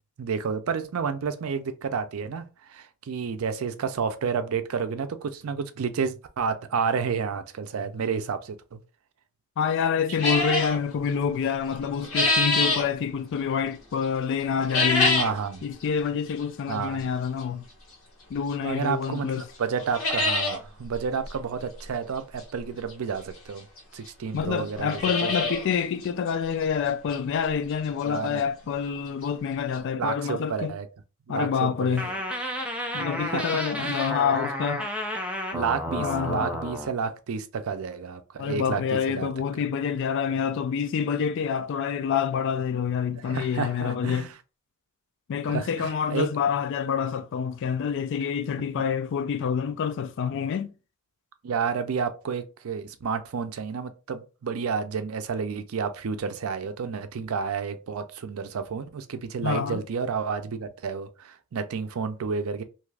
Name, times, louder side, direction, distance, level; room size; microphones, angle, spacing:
voice 1, 0.2-8.8 15.2-15.6 16.7-17.1 18.6-23.6 23.9-25.3 28.0-28.4 30.0-30.9 31.3-32.0 33.2-33.4 33.8-34.0 35.5-39.3 43.1-44.3 45.5-46.3 51.4-62.6, right 6 dB, 80° right, 0.4 m, -30 dB
voice 2, 9.6-15.3 15.6-17.7 18.3-19.5 24.3-30.8 31.3-32.1 32.9-34.8 36.0-36.5 38.4-44.3 45.3-50.7 59.4-59.8, left 7 dB, 60° left, 0.3 m, -27 dB
sound 1, 10.2-10.8 11.7-12.9 14.6-15.4 15.8-15.9 16.7-16.8 18.5-18.6 19.0-19.1 19.4-19.5 19.8-20.6 20.9-21.0 21.2-21.3 22.9-23.0 23.8-23.9 24.1-24.2 24.7-25.7 26.0-26.1 26.6-26.7 27.1-27.2 28.9-29.0 29.2-29.3 29.7-29.8, left 2 dB, 75° left, 1.3 m, -25 dB
sound 2, 32.0-36.9, equal, 5° right, 0.5 m, -31 dB
2.6 x 2.4 x 3.2 m
head